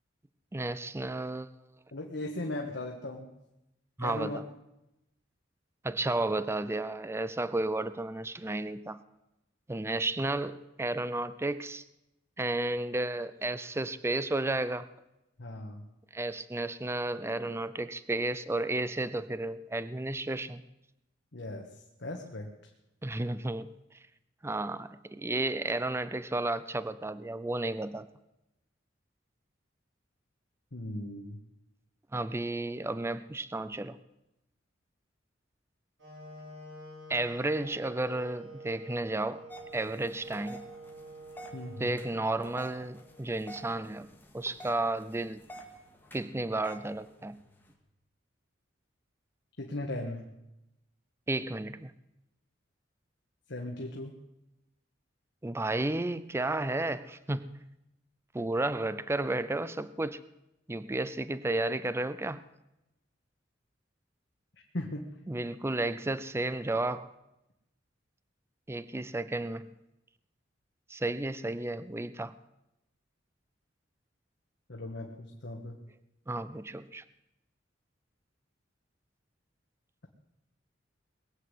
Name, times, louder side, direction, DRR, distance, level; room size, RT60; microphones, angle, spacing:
voice 1, 0.5-1.5 4.0-4.4 5.8-9.0 9.7-11.8 12.4-14.9 16.1-20.6 23.0-23.7 24.4-28.1 32.1-34.0 37.1-39.4 39.7-40.6 41.8-44.1 44.3-45.4 46.1-47.4 51.3-51.9 55.4-57.6 58.3-60.2 60.7-62.4 65.3-67.1 68.7-69.7 70.9-72.3 76.3-77.0, right 2 dB, 15° right, 14 dB, 0.5 m, -32 dB
voice 2, 1.9-3.3 4.0-4.4 15.4-15.8 21.3-21.7 22.0-22.5 30.7-31.4 41.5-41.9 49.6-50.3 53.5-54.1 64.7-65.0 74.7-75.8, left 1 dB, 65° left, 2 dB, 1.5 m, -37 dB
Wind instrument woodwind instrument, 36.0-44.0, right 2 dB, 90° right, 6.3 m, -48 dB
sound 1, 39.5-47.7, right 1 dB, 10° left, 2.1 m, -51 dB
21.0 x 8.2 x 8.3 m, 0.91 s
head